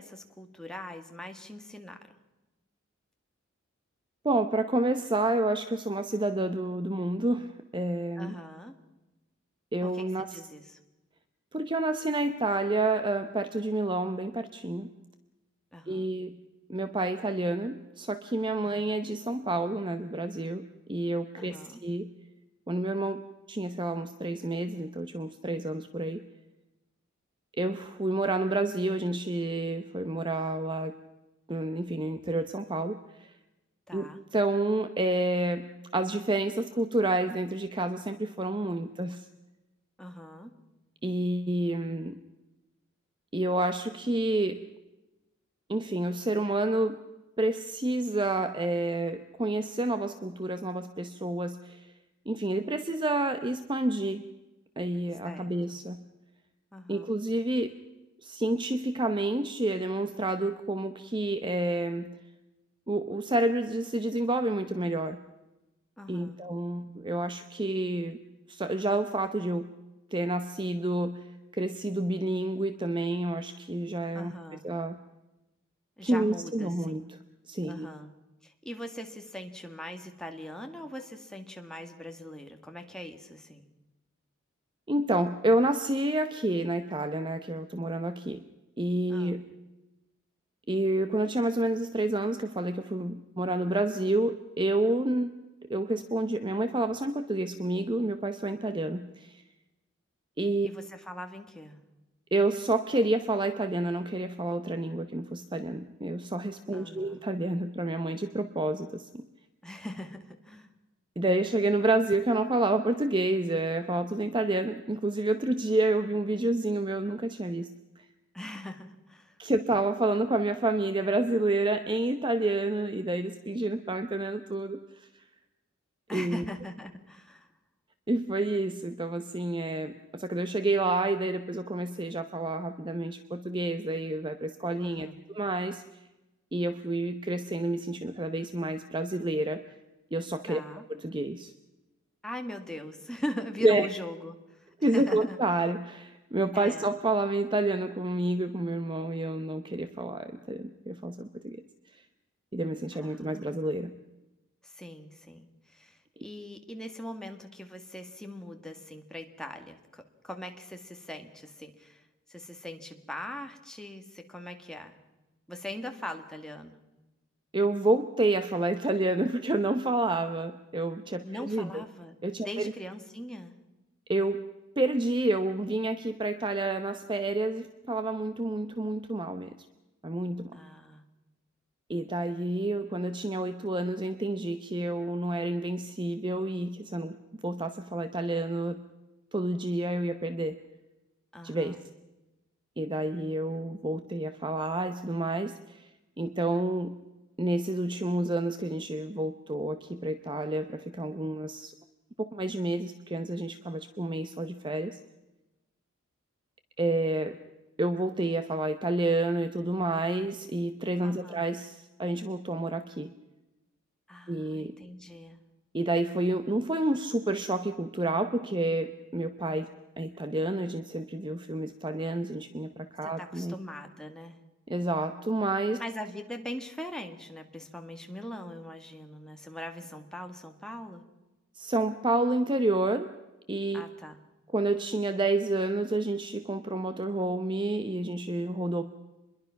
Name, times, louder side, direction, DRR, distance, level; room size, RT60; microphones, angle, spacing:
voice 1, 0.0-2.0 8.2-8.7 9.8-10.8 15.7-16.1 18.6-18.9 21.3-21.8 33.9-34.2 40.0-40.5 55.2-55.8 56.7-57.1 66.0-66.4 74.1-74.7 76.0-76.9 77.6-78.1 78.4-83.7 89.1-89.4 100.6-101.8 106.7-107.2 109.6-110.7 118.3-119.4 126.1-127.5 134.8-135.2 140.4-140.8 142.2-145.4 146.5-146.9 152.9-153.5 154.6-162.0 162.3-165.0 165.5-166.8 171.2-172.2 172.4-173.5 180.5-181.0 191.3-191.8 211.0-211.5 214.1-215.4 223.0-224.4 225.8-231.0 233.7-234.2, left 1 dB, 5° left, 4 dB, 2.0 m, -41 dB
voice 2, 4.2-8.4 9.7-10.4 11.5-14.9 15.9-16.3 16.7-22.1 22.7-26.2 27.6-30.9 31.5-33.3 33.9-39.3 41.0-42.2 43.3-44.6 45.7-47.0 47.4-51.9 52.3-54.3 54.8-56.0 56.9-57.8 58.2-62.1 62.9-65.2 66.1-68.2 68.5-69.7 70.1-71.3 71.5-74.3 74.6-75.0 76.0-77.0 77.5-77.9 84.9-88.4 88.8-89.4 90.7-95.3 95.7-99.4 100.4-100.7 102.3-109.3 111.2-117.7 119.4-125.1 126.1-126.4 128.1-135.1 135.3-135.8 136.5-139.6 140.1-140.6 140.9-141.5 143.6-143.9 144.8-151.6 152.5-153.9 167.5-171.7 172.2-172.7 174.1-174.4 174.8-179.5 180.0-180.5 181.9-187.2 187.4-188.8 189.3-190.6 191.4-191.7 192.8-195.9 196.2-196.9 197.4-201.7 202.2-205.0 206.8-207.4 207.8-213.1 214.3-214.7 215.7-219.7 220.0-223.5 224.7-225.8 231.6-233.1 233.5-233.9 234.5-238.8, right 2 dB, 25° right, 9 dB, 0.8 m, -29 dB
26.0 x 22.0 x 5.9 m, 1.0 s
head